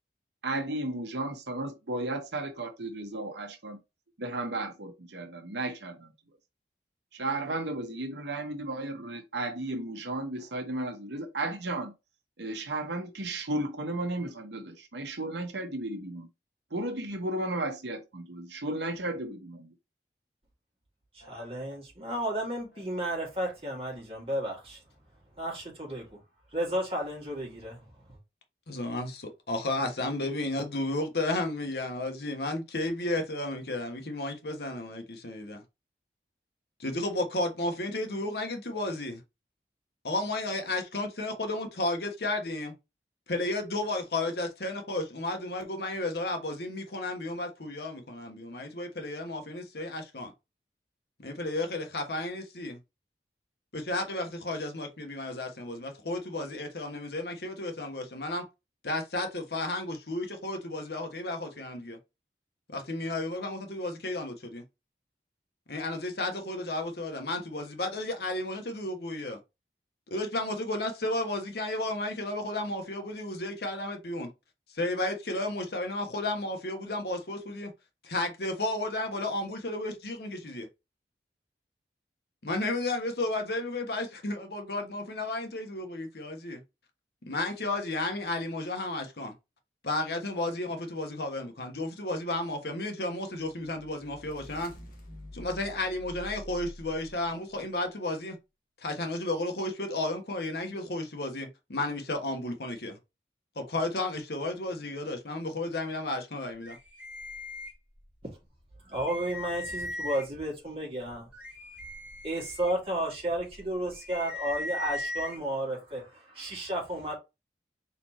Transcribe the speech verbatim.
علی موژان ساناز باید سر کارت رضا و اشکان به هم برخورد می‌کردن، نکردن تو بازی. شهروند بازی یه دونه رای میده به آقای علی موژان به ساید من از رضا. علی جان شهروندی که شل کنه ما نمیخوایم داداش. مگه شل نکردی بری بیرون؟ برو دیگه، برو منو وصیت کن تو بازی. شل نکرده بودی من. چالش. من آدم بی معرفتی ام علی جان، ببخشید. نقش تو بگو. رضا چالش رو بگیره. من آخه اصلا ببین اینا دروغ دارم میگن حاجی. من کی بی احترامی کردم؟ یکی مایک بزنه، من یکی شنیدم. جدی خب با کارت مافیا تو دروغ نگه تو بازی. آقا ما این اشکان ترن خودمون تارگت کردیم، پلیر دو وای خارج از ترن خودش اومد اومد گفت من این رضا رو بازی میکنم بیرون، بعد پوریا میکنم بیرون. من تو با پلیر مافیا نیستی اشکان؟ من پلیر خیلی خفنی نیستی؟ به چه حقی وقتی خارج از مارک میبینی منو زرسن بازی؟ وقتی خودت تو بازی احترام نمیذاری من کی به تو احترام گذاشتم؟ منم دستت و فرهنگ و شعوری که خودت تو بازی بخاطر برخورد کردم دیگه. وقتی میای رو من گفتم تو بازی کی دانلود شدی؟ این اندازه سطح خودت رو جواب دادم. من تو بازی بعد داشت علی موجان چه دروغگوییه. داداش من واسه گلن سه بار بازی کردم، یه بار من کلاب خودم مافیا بودی روزه کردمت بیرون. سه بعد کلاب مشتبه من خودم مافیا بودم، پاسپورت بودیم، تک دفاع آوردن بالا آمبول شده بودش جیغ میکشیدی. من نمیدونم یه صحبتایی میگه پاش با گارد مافیا نه اینطوری تو بگید حاجی. من که حاجی همین علی موجان هم اشکان بقیه‌تون بازی مافیا تو بازی کاور میکنن. جفتی تو بازی با هم مافیا. میدونید چرا موست جفتی میتونن تو بازی مافیا باشن؟ چون مثلا این علی موجان اگه خودش تو بازی شرموز خب این بعد تو بازی تشنج به قول خودش بیاد آروم کنه، نه اینکه بیاد خودش تو بازی من بیشتر آمبول کنه که. خب کار تو هم اشتباهی تو بازی داداش. من به خودت زنگ میدم و اشکان رای میدم. آقا ببین من یه چیزی تو بازی بهتون بگم. استارت حاشیه رو کی درست کرد؟ آقای اشکان معارفه شش دفعه اومد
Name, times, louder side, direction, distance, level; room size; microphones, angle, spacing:
voice 1, 0.4-3.8 4.2-6.1 7.1-11.9 12.4-16.3 16.7-19.7, right 2 dB, 80° right, 1.0 m, -34 dB
voice 2, 21.1-24.8 25.4-26.2 26.5-28.2 108.2-108.3 108.8-111.3 112.2-117.2, right 1 dB, 35° right, 1.9 m, -33 dB
voice 3, 28.7-35.6 36.8-39.2 40.0-42.7 43.3-50.3 51.2-52.8 53.7-58.4 58.8-62.0 62.7-64.6 65.7-69.4 70.1-74.3 74.7-77.7 78.0-80.7 82.4-86.6 87.3-89.3 89.8-94.7 95.3-98.4 98.8-103.0 103.6-106.8, left 2 dB, 65° left, 1.1 m, -33 dB
sound 1, 93.6-97.6, equal, 50° left, 1.3 m, -47 dB
sound 2, 106.6-108.2 108.6-108.7 108.9-110.5 111.0-115.4, left 1 dB, 5° right, 1.3 m, -39 dB
4.2 x 4.1 x 2.9 m
head